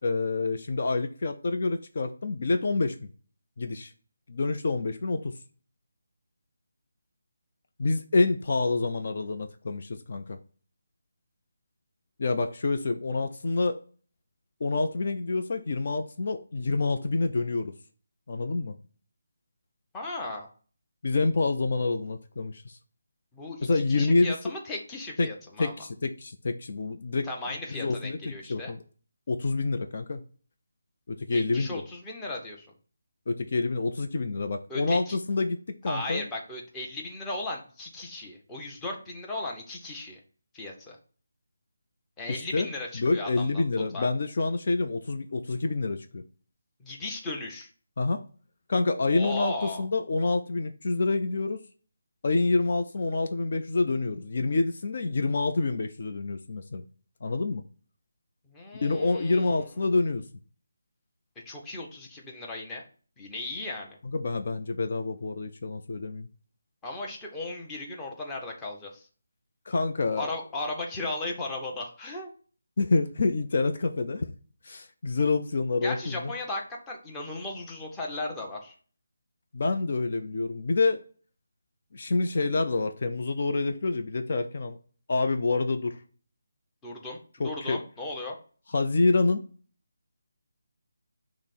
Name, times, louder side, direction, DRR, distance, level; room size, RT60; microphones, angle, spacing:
voice 1, 0.0-3.0 3.6-3.9 4.3-5.3 7.8-10.4 12.2-13.8 14.6-17.7 18.3-18.8 21.0-22.8 23.6-24.3 25.2-25.3 25.6-27.3 27.7-28.8 29.3-30.2 31.1-31.8 33.3-35.6 35.8-36.3 42.3-42.7 42.9-46.2 48.0-48.2 48.7-51.6 52.2-56.8 57.2-57.6 58.8-60.2 64.1-66.3 69.7-70.3 72.8-74.3 74.6-76.3 79.5-81.0 81.9-84.8 85.1-86.0 87.4-87.8 88.7-89.4, left 3 dB, 50° left, 7 dB, 0.4 m, -27 dB
voice 2, 19.9-20.5 23.3-25.7 27.2-28.7 31.3-32.7 34.7-35.2 35.9-40.2 40.5-41.0 42.2-43.6 43.9-44.1 46.8-47.7 49.1-49.8 58.5-59.6 61.5-62.8 63.2-64.0 66.8-69.1 70.2-72.3 75.8-78.7 86.8-87.2 87.4-88.4, left 2 dB, 10° left, -1 dB, 0.7 m, -36 dB
5.8 x 2.0 x 4.1 m, 0.41 s
figure-of-eight pair, 165°, 0 cm